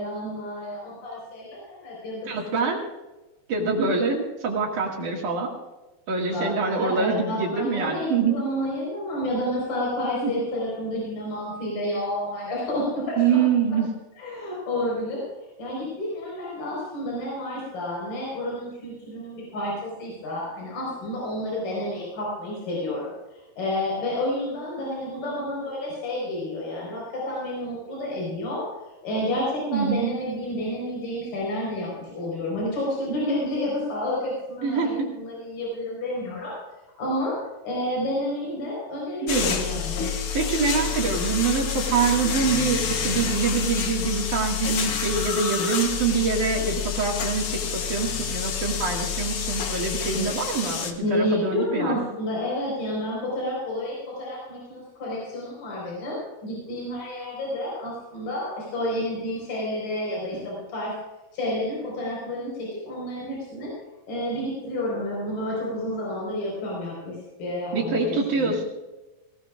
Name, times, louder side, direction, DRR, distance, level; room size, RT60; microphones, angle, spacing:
voice 1, 0.0-2.7 3.6-3.9 6.3-13.4 14.2-15.2 15.6-28.7 29.0-36.5 37.0-37.4 37.6-40.1 50.1-50.3 51.0-60.9 61.3-63.7 64.1-68.6, left 1 dB, 60° left, -4 dB, 6.5 m, -30 dB
voice 2, 2.3-2.8 3.5-5.5 6.1-8.4 10.2-10.3 13.2-13.9 29.7-30.1 34.6-35.1 39.2-39.6 40.3-52.1 67.7-68.6, right 5 dB, 55° right, -1 dB, 3.4 m, -25 dB
sound 1, 39.3-50.9, left 7 dB, 85° left, 1.2 m, -28 dB
19.5 x 19.0 x 2.5 m, 1.1 s
omnidirectional pair, 4.5 m